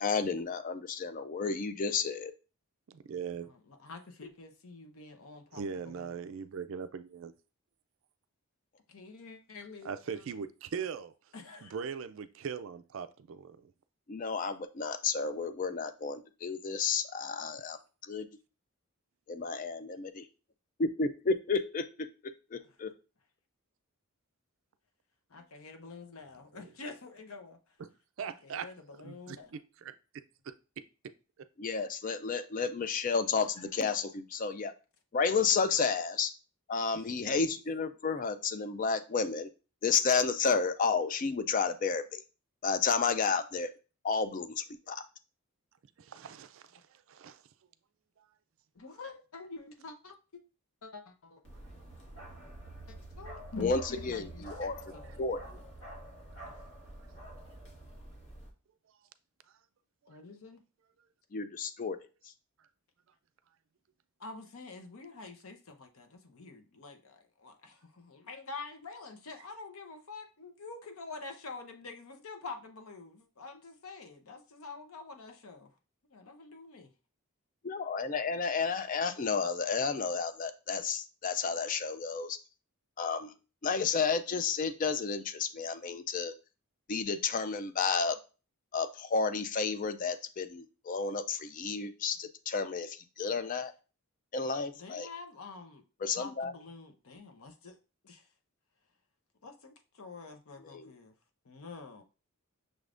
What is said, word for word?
I did not understand a word you just said. Yeah. I can see you being on. Yeah, no, you breaking up again. Can you hear me? I said he would kill. Braylon would kill on Pop the Balloon. No, I would not, sir. We're we're not going to do this. I, I'm good in my anonymity. I can hear the balloons now. Just where it going. I can hear the balloons now. Yes, let let let Michelle talk to the castle people. So yeah, Braylon sucks ass. Um, he hates Jennifer Hudson and black women. This, that, and the third. Oh, she would try to bury me. By the time I got out there, all balloons would be popped. What are you talking about? Once again, you are recording. What did you say? You're distorted. I was saying, it's weird how you say stuff like that. That's weird. Like, man, guys, Braylon, shit, I don't give a fuck. You could go on that show and them niggas would still pop the balloons. I'm just saying, that's just how it go on that show. Yeah, nothing to do with me. No, and I, and I, and I, and I know how that, and I know how that that's that's how that show goes. Um, like I said, it just it doesn't interest me. I mean, to be determined by a, a party favor that's been blown up for years to determine if you're good or not in life. They like, have um for some balloon. Damn, let's just let's get your ass back up here. No.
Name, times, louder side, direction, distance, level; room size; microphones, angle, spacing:
voice 1, 0.0-2.3 14.1-17.8 18.1-18.3 19.3-20.3 20.8-22.1 22.5-22.9 31.6-34.7 35.1-36.3 36.7-39.5 39.8-42.2 42.6-43.7 44.0-45.0 53.6-54.8 55.2-55.4 61.3-62.0 77.6-82.4 83.0-83.3 83.6-86.3 86.9-88.2 88.7-93.7 94.3-95.1 96.0-96.5 100.6-100.9, left 5 dB, 35° left, 0.4 m, -31 dB
voice 2, 2.9-3.5 5.5-7.3 9.8-11.1 11.6-13.7 26.6-26.7 27.8-27.9 28.2-28.7 29.0-29.9 30.4-30.5 31.4-31.5 37.1-37.3 46.0-47.4 48.2-48.3 62.6-62.7, right 6 dB, 60° right, 0.4 m, -40 dB
voice 3, 3.5-6.2 8.9-10.2 11.3-11.7 22.6-22.9 25.3-27.6 28.2-29.5 33.4-33.9 48.7-50.4 50.8-51.4 52.9-55.6 56.5-56.6 60.1-60.6 64.2-75.7 76.1-76.9 94.7-95.8 96.1-97.7 98.0-98.3 99.4-101.1 101.4-102.0, left 3 dB, 70° left, 0.8 m, -47 dB
Bark, 51.4-58.5, right 1 dB, 55° left, 1.5 m, -47 dB
6.2 x 3.4 x 2.5 m
head